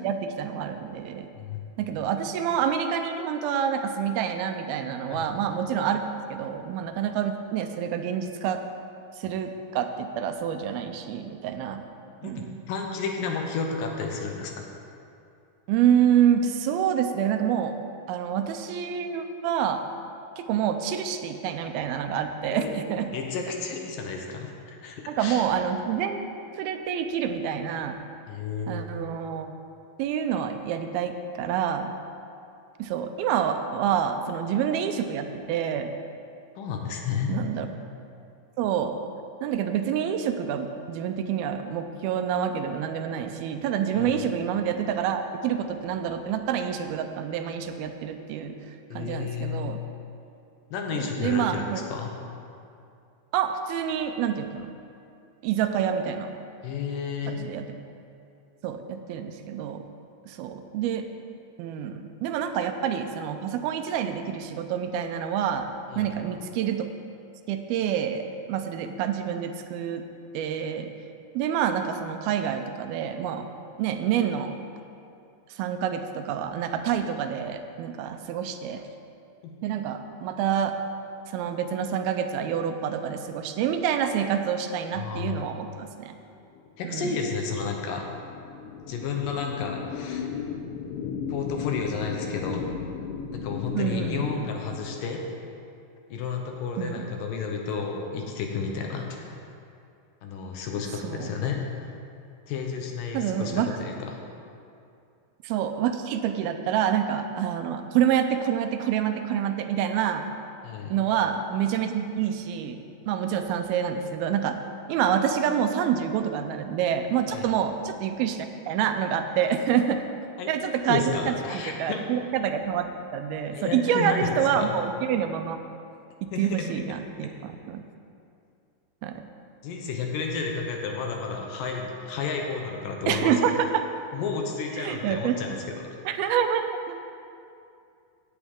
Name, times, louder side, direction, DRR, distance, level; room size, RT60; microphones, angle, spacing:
voice 1, 0.0-1.3 1.8-6.0 6.3-8.6 9.2-11.9 12.2-12.7 15.7-17.8 18.1-19.8 20.4-23.1 25.1-26.3 26.6-28.0 28.7-29.5 30.0-31.9 32.8-35.9 37.3-37.7 38.6-39.0 39.4-48.5 48.9-49.8 50.9-51.8 53.3-54.7 55.4-56.3 57.3-57.8 58.6-59.9 60.3-61.1 61.6-65.7 66.0-66.9 67.5-70.0 70.3-70.9 71.4-73.5 73.8-74.6 75.5-78.9 79.6-80.7 81.3-86.1 86.8-87.2 93.7-94.5 96.8-97.1 101.0-101.3 103.1-103.8 105.4-110.2 110.9-112.8 113.1-114.6 114.9-120.0 120.5-125.6 126.2-127.8 129.0-129.2 133.1-133.8 134.7-135.6 136.1-137.0, right 8 dB, 85° right, 7 dB, 2.5 m, -27 dB
voice 2, 12.2-14.5 22.5-22.7 23.1-25.5 28.3-28.8 36.6-37.3 43.9-44.2 48.9-49.7 50.7-52.1 56.6-57.4 65.9-66.1 79.4-79.5 84.9-85.3 86.8-88.1 88.9-90.3 91.3-92.7 93.3-95.2 96.1-99.4 100.2-101.6 102.5-103.5 103.8-104.2 110.6-110.9 117.3-117.5 120.4-120.5 120.9-122.0 123.5-124.8 126.3-126.7 129.6-133.3 134.1-135.9, left 5 dB, 70° left, 2 dB, 2.4 m, -31 dB
sound 1, 86.5-95.3, left 6 dB, 90° left, 1.7 m, -36 dB
17.0 x 8.4 x 3.7 m, 2.5 s
omnidirectional pair, 4.4 m